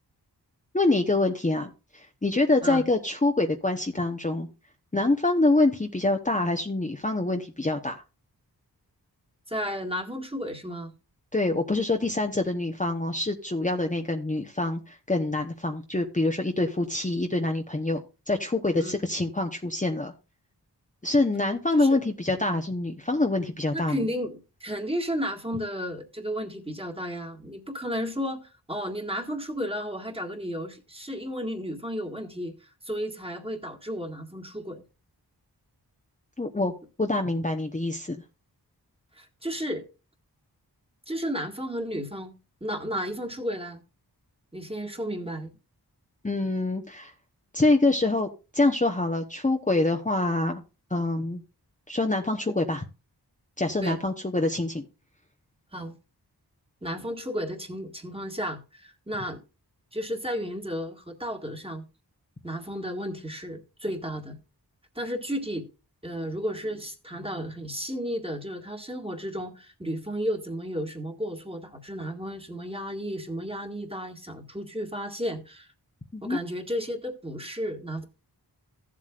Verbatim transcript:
问你一个问题啊，你觉得在一嗯。个出轨的关系当中，男方的问题比较大，还是女方的问题比较大？在男方出轨是吗？对，我不是说第三者的女方哦，是主要的那个女方跟男方，就比如说一对夫妻、一对男女朋友，在出轨的这个嗯，情况出现了，是男方就是的问题比较大，还是女方的问题比较那大呢？肯定肯定是男方的这个问题比较大呀，你不可能说，哦，你男方出轨了，我还找个理由是是因为你女方有问题，所以才会导致我男方出轨。我我不大明白你的意思。就是就是男方和女方哪哪一方出轨了？你先说明白。嗯，这个时候这样说好了，出轨的话，嗯，说男方出轨吧。假设男对，方出轨的情形，好。男方出轨的情情况下，那就是在原则和道德上，男方的问题是最大的。但是具体，呃，如果是谈到很细腻的，就是他生活之中，女方又怎么有什么过错，导致男方什么压抑、什么压力大，想出去发泄，我感觉这些都不是男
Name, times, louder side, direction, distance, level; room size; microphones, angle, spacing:
voice 1, 0.7-4.5 4.9-8.0 11.3-20.1 21.0-24.0 36.4-36.7 37.0-38.2 46.2-47.1 47.5-50.6 50.9-51.4 51.9-52.8 53.6-54.8 76.1-76.4, left 2 dB, 20° left, 1.0 m, -25 dB
voice 2, 9.5-10.9 18.8-19.0 21.8-22.0 23.7-34.8 39.2-39.9 41.1-42.3 42.6-43.8 44.5-45.5 53.8-54.0 55.7-55.9 56.8-59.4 59.9-61.8 62.4-64.4 65.0-65.7 66.0-75.7 76.2-78.1, equal, 15° right, 1.8 m, -33 dB
14.5 x 7.6 x 2.5 m
wide cardioid pair, 45°, 40 cm